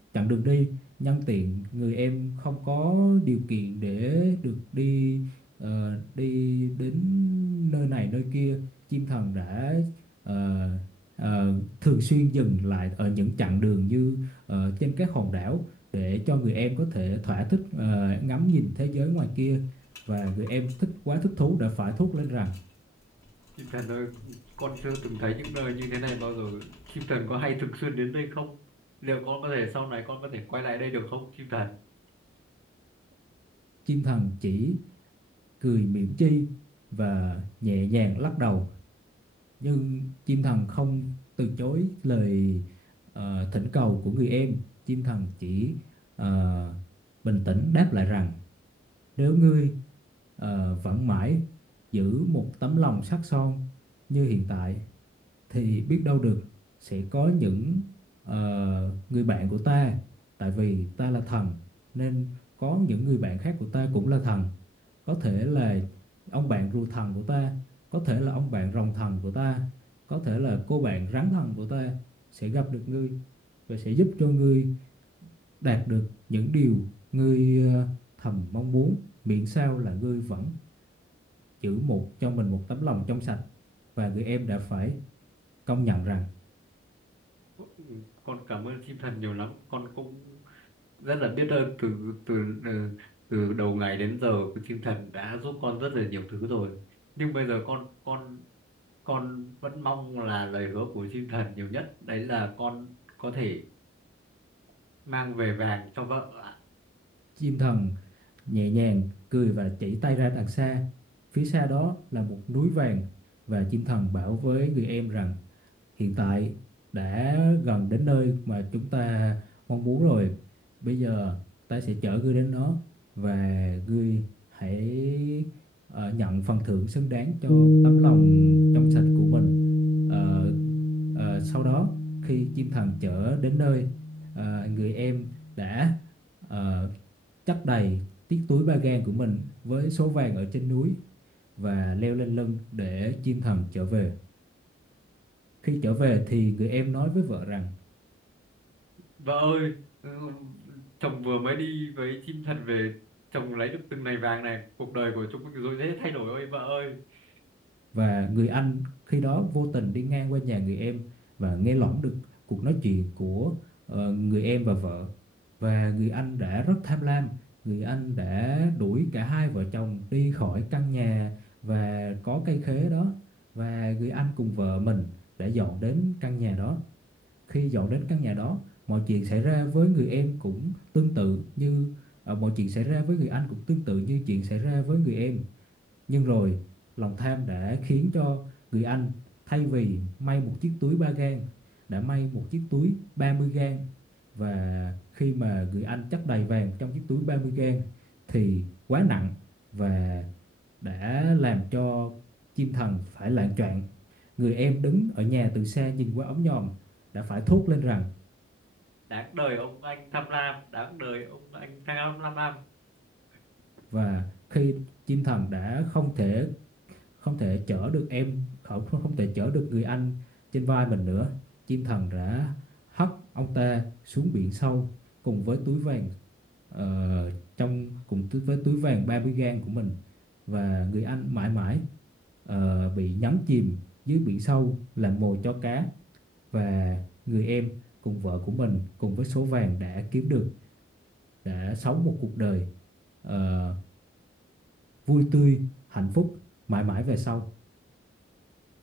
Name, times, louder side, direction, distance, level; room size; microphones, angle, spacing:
voice 1, 0.1-0.7 1.0-5.2 5.6-8.6 8.9-9.9 10.3-10.8 11.2-15.6 15.9-19.6 20.1-22.5 33.9-34.8 35.6-36.5 36.9-38.6 39.6-41.1 41.4-42.6 43.1-44.6 44.9-45.7 46.2-46.8 47.2-48.3 49.2-49.8 50.4-51.4 51.9-53.6 54.1-54.8 55.5-56.4 56.8-57.8 58.2-60.0 60.4-61.6 61.9-62.3 62.6-64.5 65.1-65.8 66.3-67.6 67.9-69.6 70.1-71.9 72.3-73.1 73.7-74.7 75.6-76.0 76.3-76.8 77.1-77.9 78.2-79.0 79.2-80.5 81.6-83.4 84.0-84.9 85.7-86.2 107.4-107.9 108.5-110.8 111.3-113.0 113.5-115.4 116.0-116.5 116.9-119.4 119.7-120.3 120.8-121.4 121.7-122.8 123.2-124.2 124.5-125.5 125.9-129.5 130.1-130.8 131.1-131.9 132.2-133.9 134.3-135.3 135.6-136.0 136.5-136.9 137.5-138.0 138.3-141.0 141.6-144.1 145.6-147.7 157.9-161.0 161.4-162.1 162.5-163.5 163.9-165.1 165.6-167.3 167.6-171.3 171.6-173.1 173.6-175.1 175.4-176.8 177.5-178.6 178.9-181.9 182.3-185.4 186.1-186.6 187.0-188.4 188.7-189.1 189.5-191.4 191.9-193.8 194.3-197.8 198.3-199.3 199.7-200.2 200.8-202.1 202.6-203.8 204.4-206.7 207.1-208.1 213.9-214.2 214.5-214.8 215.1-216.5 217.2-220.1 220.5-221.3 221.7-222.5 222.9-224.9 225.2-226.1 226.7-227.3 227.6-229.9 230.5-231.8 232.5-233.8 234.1-235.9 236.5-237.7 238.0-240.4 241.4-242.7 243.2-243.8 245.1-245.6 245.9-246.3 246.7-247.4, right 1 dB, 50° right, 1.0 m, -26 dB
sound 1, 18.4-18.5 18.8-18.9 19.2-27.3, left 2 dB, 15° left, 1.3 m, -48 dB
voice 2, 23.6-28.6 29.0-31.8 87.8-90.6 91.0-96.8 97.2-98.4 99.1-102.9 103.2-103.6 105.1-106.6 149.2-149.7 150.0-152.9 153.3-157.0 209.1-212.6, right 2 dB, 85° right, 1.4 m, -31 dB
Piano, 127.5-134.2, left 1 dB, 40° left, 0.5 m, -22 dB
7.6 x 3.5 x 6.3 m
head